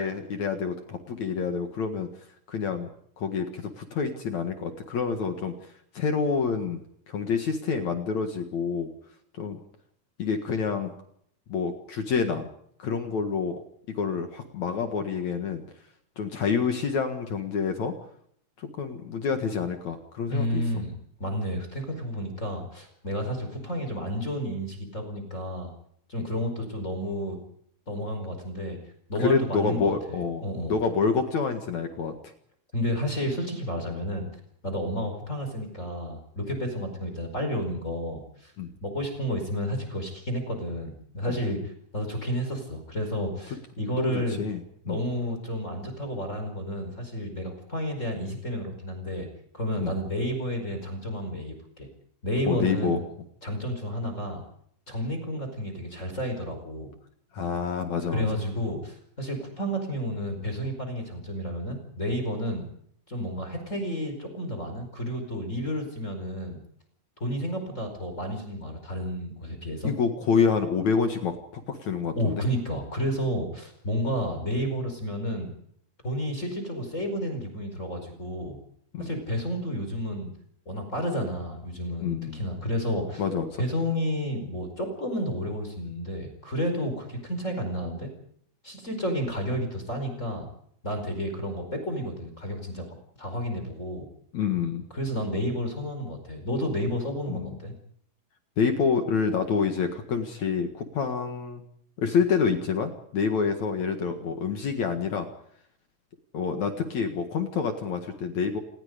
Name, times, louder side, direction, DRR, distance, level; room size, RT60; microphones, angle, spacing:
voice 1, 0.0-2.1 2.5-2.9 3.2-5.5 5.9-6.8 7.1-8.9 9.3-9.6 10.2-10.9 11.5-12.5 12.8-13.6 13.9-15.6 16.2-17.9 18.6-20.6 29.2-30.4 30.7-32.1 38.6-38.7 41.3-41.4 43.5-43.6 43.9-44.6 44.9-45.0 49.8-49.9 52.5-53.0 57.3-58.3 69.8-72.4 78.9-79.1 82.0-82.4 83.2-83.6 94.3-94.9 97.3-97.6 98.6-101.6 102.0-105.3 106.3-108.6, left 5 dB, 60° left, 6 dB, 1.9 m, -27 dB
voice 2, 20.3-25.7 26.1-27.4 27.9-28.8 29.1-30.8 32.7-34.2 34.6-38.5 38.8-44.4 44.8-49.3 49.5-51.9 52.2-53.0 53.4-54.4 54.9-56.9 58.1-62.6 63.1-66.6 67.2-69.9 72.1-75.5 76.0-78.6 79.0-80.3 80.6-83.2 83.6-88.1 88.6-90.4 90.8-92.9 93.2-94.1 94.9-97.7, equal, 15° left, 5 dB, 4.7 m, -31 dB
29.0 x 20.0 x 5.2 m, 0.66 s
omnidirectional pair, 5.8 m